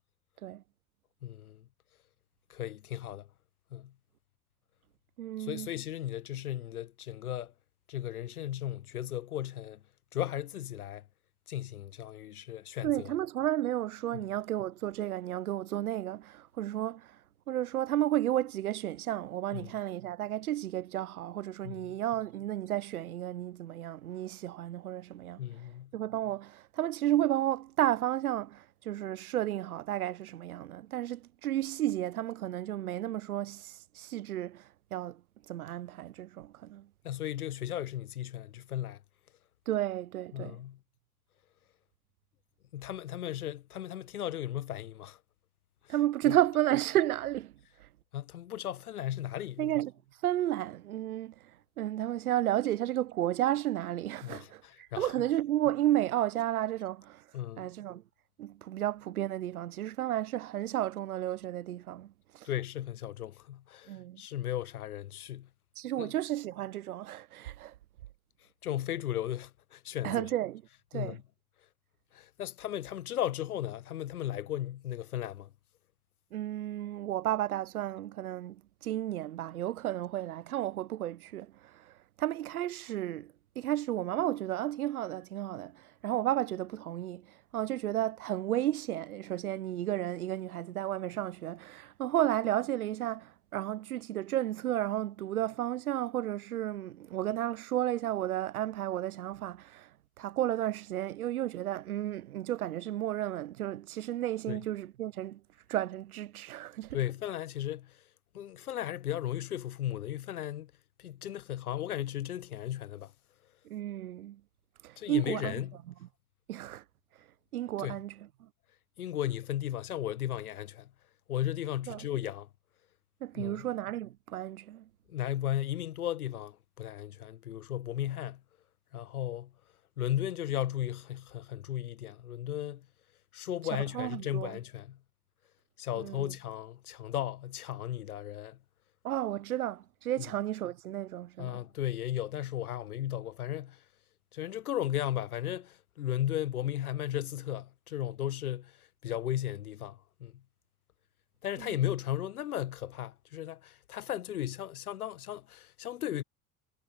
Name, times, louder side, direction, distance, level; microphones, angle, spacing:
voice 1, 1.2-1.7 2.5-3.3 3.7-3.9 5.4-7.5 7.9-9.8 10.1-11.0 11.5-13.1 14.1-14.2 19.5-19.7 21.6-22.0 25.4-25.9 37.0-39.0 40.3-40.8 42.7-45.2 46.2-46.3 48.1-49.7 54.2-55.1 57.3-57.7 62.4-65.5 66.0-66.1 68.6-70.3 70.9-71.2 72.1-75.5 104.5-104.6 106.9-108.0 108.3-110.7 111.0-113.1 115.0-115.8 117.8-118.0 119.0-120.9 121.3-122.5 123.3-123.6 125.1-128.4 128.9-129.5 130.0-132.9 133.3-135.0 135.8-138.6 141.4-143.8 144.3-150.4 151.4-156.2, left 12 dB, 75° left, 1.2 m, -35 dB
voice 2, 5.2-5.7 12.8-17.2 17.5-25.4 25.9-36.9 39.7-40.6 45.9-47.5 47.8-47.9 49.6-49.9 50.2-51.5 51.8-57.2 57.6-58.0 58.4-62.5 63.9-64.2 65.8-67.7 70.0-70.6 70.9-71.2 76.3-99.9 100.2-105.4 105.7-107.0 113.6-114.4 114.8-115.9 116.5-116.8 117.5-118.5 121.9-122.1 123.2-124.9 133.7-134.6 135.9-136.3 139.0-141.6 151.6-151.8, right 13 dB, 75° right, 0.9 m, -33 dB
figure-of-eight pair, 65°, 44 cm